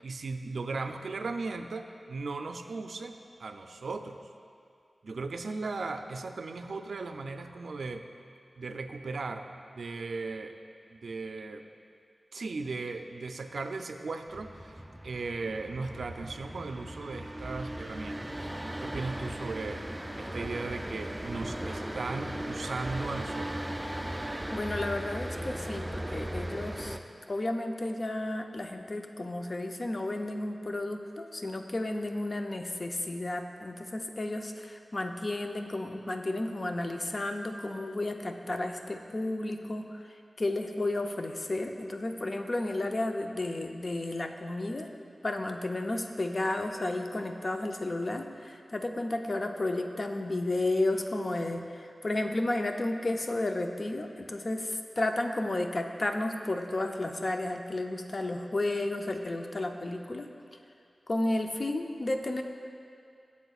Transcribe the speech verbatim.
y si logramos que la herramienta no nos use a nosotros. Yo creo que esa, es la, esa también es otra de las maneras como de, de recuperar, de, de, sí, de, de sacar del secuestro eh, nuestra atención con el uso de estas herramientas. ¿Qué opinas tú sobre esta idea de que nos están usando a nosotros? Bueno, la verdad es que sí, porque ellos, obviamente ya la gente, como se dice, no venden un producto, sino que venden una necesidad. Entonces ellos mantienen como, mantienen como analizando cómo voy a captar a este público, qué les voy a ofrecer. Entonces, por ejemplo, en el área de, de, de la comida, para mantenernos pegados ahí, conectados al celular, date cuenta que ahora proyectan videos como de... Por ejemplo, imagínate un queso derretido, entonces tratan como de captarnos por todas las áreas, al que le gustan los juegos, al que le gusta la película, con el fin de tener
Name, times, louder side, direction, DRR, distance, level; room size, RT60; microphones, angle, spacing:
voice 1, 0.0-4.3 5.0-8.1 8.6-10.6 10.9-11.6 12.3-18.5 18.8-19.9 20.2-23.6, right 3 dB, 80° right, 7 dB, 0.4 m, -37 dB
sound 1, 14.3-27.0, right 1 dB, 15° right, 0.4 m, -37 dB
voice 2, 24.5-27.0 27.3-40.0 40.4-44.9 45.2-60.3 61.1-62.4, left 2 dB, 45° left, 4 dB, 0.5 m, -32 dB
12.0 x 7.1 x 2.4 m, 2.4 s
wide cardioid pair, 85°, 0 cm